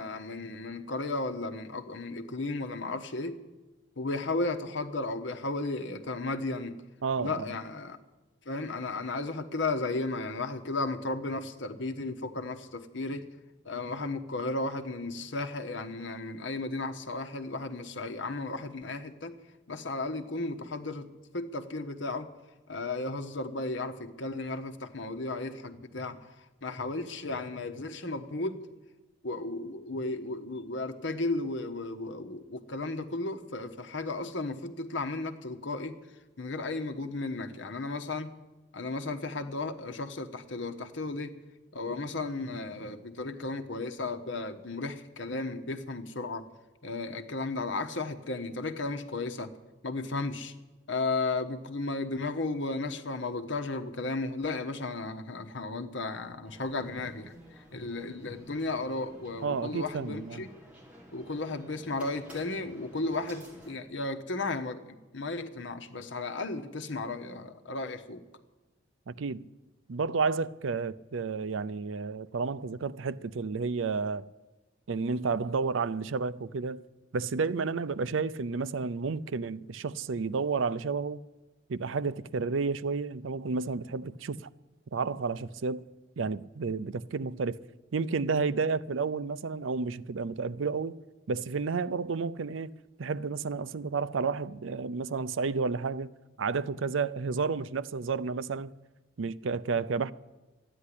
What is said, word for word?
من من قرية ولا من أق- من إقليم ولا معرفش إيه، وبيحاول يتحضر أو بيحاول يتمدين. لا اه يعني فاهم، أنا أنا عايز واحد كده زينا، يعني واحد كده متربي نفس تربيتي، بيفكر نفس تفكيري. آه، واحد من القاهرة، واحد من الساحل، يعني من أي مدينة على السواحل، واحد من الصعيد، يا عم واحد من أي حتة، بس على الأقل يكون متحضر في التفكير بتاعه. آه، يهزر بقى، يعرف يتكلم، يعرف يفتح مواضيع، يضحك بتاع، ما يحاولش يعني ما يبذلش مجهود و- و- و- و- ويرتجل و- و- و- والكلام ده كله في في حاجة أصلا المفروض تطلع منك تلقائي من غير أي مجهود منك. يعني أنا مثلا أنا مثلا في حد وا- شخص ارتحت له ارتحت له ليه؟ هو مثلا آه، بطريقة كلام كويسة، ب- مريح في الكلام، بيفهم بسرعة. آه، الكلام ده على عكس واحد تاني طريقة كلامه مش كويسة، ما بيفهمش. آه ممكن ما دماغه ناشفة، ما بيقطعش غير بكلامه. لا يا باشا، أنا- هو أنت مش هوجع دماغي يعني. ال- ال- الدنيا آراء، و- اه وكل اكيد واحد فاهمك اه. بيمشي، وكل واحد بيسمع رأي التاني، وكل واحد ي- يا يقتنع يا ما ما يقتنعش، بس على الأقل تسمع رأي رأي أخوك. اكيد. برضو عايزك آه، ت- يعني آه، طالما انت ذكرت حته اللي هي ان انت بتدور على اللي شبهك وكده، بس دايما انا ببقى شايف ان مثلا ممكن إن الشخص يدور على اللي شبهه يبقى حاجه تكراريه شويه. انت ممكن مثلا بتحب تشوف تتعرف على شخصيات يعني ب- بتفكير مختلف. يمكن ده هيضايقك في الاول مثلا او مش هتبقى متقبله قوي، بس في النهايه برضه ممكن ايه تحب مثلا. اصل انت اتعرفت على واحد آه، مثلا صعيدي ولا حاجه، عاداته كذا، هزاره مش نفس هزارنا مثلا، مش ك ك كبحث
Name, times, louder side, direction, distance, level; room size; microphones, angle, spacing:
voice 1, 0.0-3.4 4.0-6.8 7.2-8.0 8.4-13.2 13.6-19.4 19.7-21.1 21.3-22.3 22.7-26.2 26.6-28.6 29.2-36.0 36.4-38.3 38.7-41.3 41.7-46.5 46.8-49.5 49.8-50.5 50.9-60.5 61.1-64.8 65.1-68.2, left 2 dB, 70° left, 1.2 m, -34 dB
voice 2, 7.0-7.5 59.4-60.5 69.1-69.5 69.9-74.3 74.9-76.8 77.1-81.2 81.7-84.5 84.9-85.9 86.2-87.6 87.9-91.0 91.3-92.7 93.0-96.1 96.4-98.7 99.2-100.1, right 4 dB, 85° right, 0.5 m, -31 dB
sound 1, 56.4-63.7, equal, 5° right, 3.1 m, -52 dB
13.0 x 10.0 x 10.0 m
head